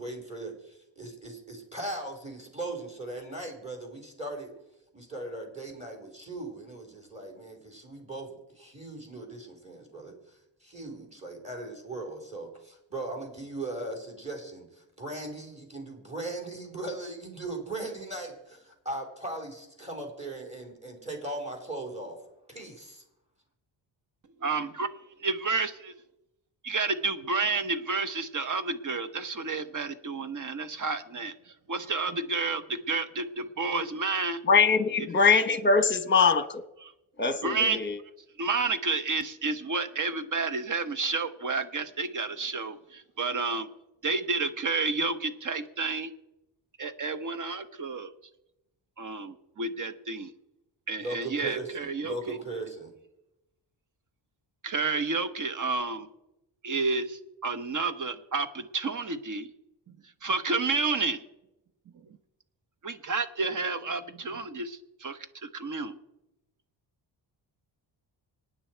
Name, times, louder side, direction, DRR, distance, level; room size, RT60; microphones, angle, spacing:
voice 1, 0.0-4.5 4.9-22.2 22.5-23.0 51.0-52.9, right 2 dB, 15° right, 2 dB, 4.3 m, -39 dB
voice 2, 24.4-24.9 25.2-25.9 26.6-34.4 36.8-36.9 37.4-37.8 38.4-43.7 44.0-46.1 46.8-48.1 49.0-50.3 50.9-52.4 54.6-56.1 56.6-59.5 59.9-61.2 62.8-66.0, right 4 dB, 45° right, 11 dB, 1.1 m, -30 dB
voice 3, 34.5-36.6 37.2-38.0, left 5 dB, 25° left, 11 dB, 1.1 m, -22 dB
25.5 x 9.5 x 4.6 m, 0.93 s
cardioid pair, 105°, 45 cm